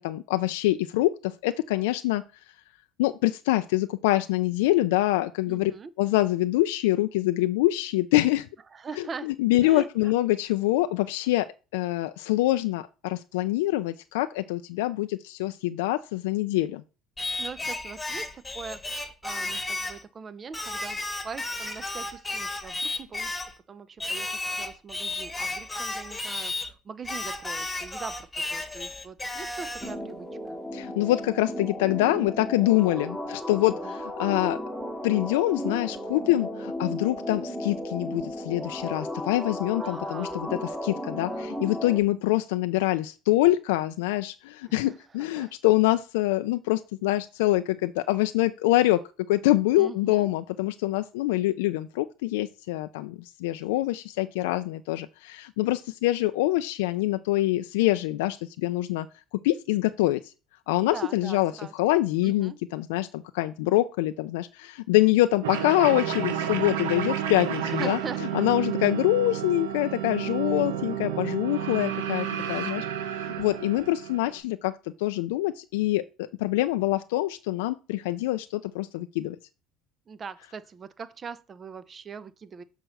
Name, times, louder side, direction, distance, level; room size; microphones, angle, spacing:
voice 1, 0.0-2.2 3.0-5.7 6.0-8.5 9.0-16.8 30.7-34.6 35.0-59.1 59.4-60.3 60.7-68.0 68.3-79.4, left 17 dB, 85° left, 0.4 m, -25 dB
voice 2, 5.5-5.9 8.7-9.3 9.6-9.9 17.4-21.0 21.2-30.6 33.6-34.1 39.8-40.4 41.0-41.5 44.8-45.0 45.4-45.5 49.8-50.3 60.8-61.7 62.2-62.6 67.5-68.4 80.1-82.6, right 5 dB, 35° right, 0.7 m, -41 dB
Singing, 17.2-20.0 20.5-23.6 24.0-26.7 27.0-29.9, left 2 dB, 15° left, 1.5 m, -33 dB
sound 1, 29.8-42.0, left 1 dB, 10° right, 1.7 m, -34 dB
sound 2, 65.4-74.4, right 9 dB, 85° right, 0.9 m, -31 dB
6.2 x 4.5 x 6.5 m
supercardioid pair, 90°, 0 cm